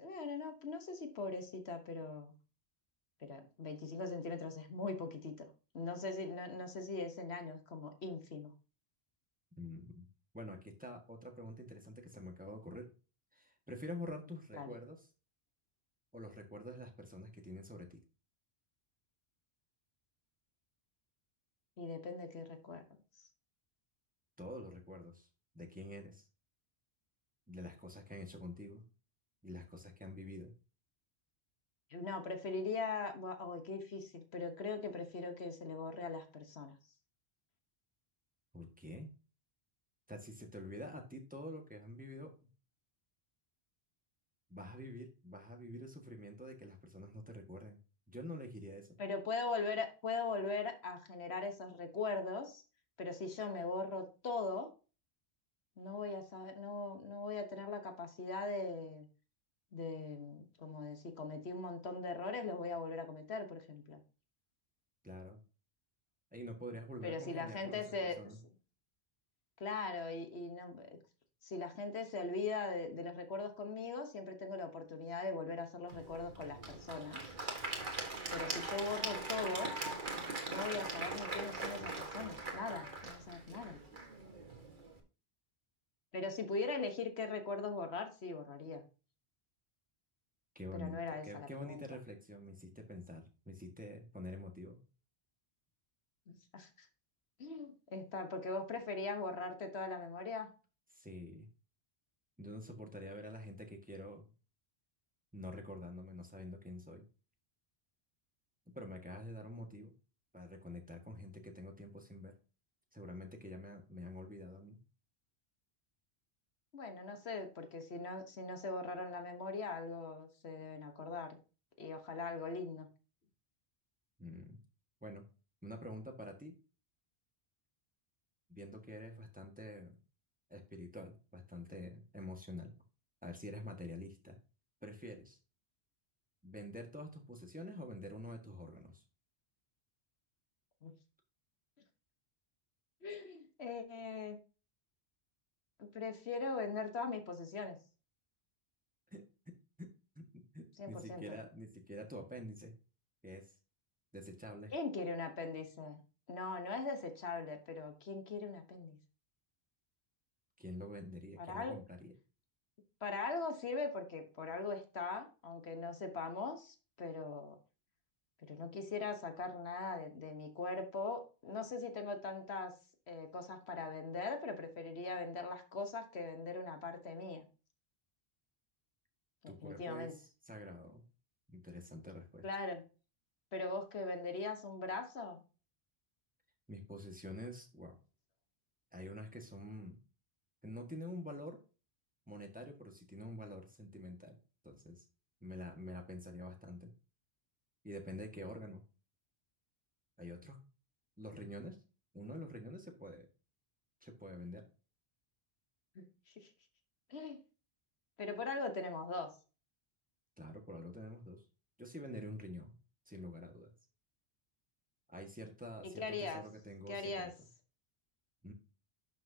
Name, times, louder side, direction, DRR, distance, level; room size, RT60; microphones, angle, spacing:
voice 1, 0.0-2.3 3.2-5.5 5.7-8.5 14.6-14.7 21.8-22.8 31.9-36.7 49.0-52.6 53.0-54.7 55.8-59.1 59.7-64.0 67.0-68.2 69.6-70.9 71.4-77.3 78.3-79.7 80.5-83.8 86.1-88.8 90.7-91.8 96.3-96.9 97.4-100.5 116.7-121.4 121.8-122.9 140.8-140.9 143.0-144.4 145.8-147.8 150.8-151.2 154.7-156.0 156.3-159.0 161.4-161.8 163.0-167.5 168.5-172.7 173.1-177.4 179.4-180.1 182.4-182.8 183.5-185.4 205.9-206.5 207.1-207.4 208.2-209.3 215.8-216.4 216.9-217.3, left 3 dB, 90° left, 7 dB, 1.5 m, -41 dB
voice 2, 9.6-10.1 10.3-12.9 13.3-15.1 16.1-18.0 24.4-25.3 25.5-26.3 27.5-28.8 29.4-30.5 38.5-39.1 40.1-42.3 44.5-47.8 48.1-49.0 65.0-65.4 66.3-68.4 90.5-94.8 100.9-101.5 102.4-104.3 105.3-107.0 108.7-109.9 110.3-112.3 112.9-114.8 124.2-124.6 125.0-125.2 125.6-126.6 128.5-130.0 130.5-132.7 133.2-134.4 134.8-135.4 136.4-139.0 149.1-149.2 149.8-152.7 153.2-153.5 154.1-154.7 160.6-162.1 179.5-180.1 180.4-181.0 181.5-182.4 186.7-188.0 188.9-190.0 190.6-191.6 192.3-194.4 194.6-195.0 195.4-196.9 197.8-198.8 200.2-200.6 201.2-201.8 202.1-203.3 204.0-204.6 210.4-211.4 211.8-212.7 213.1-213.7 215.1-217.3 218.4-218.5, left 1 dB, 10° right, 3 dB, 1.7 m, -48 dB
Applause / Crowd, 75.9-85.0, right 2 dB, 50° right, 1.7 m, -41 dB
11.0 x 6.1 x 2.8 m, 0.33 s
omnidirectional pair, 1.0 m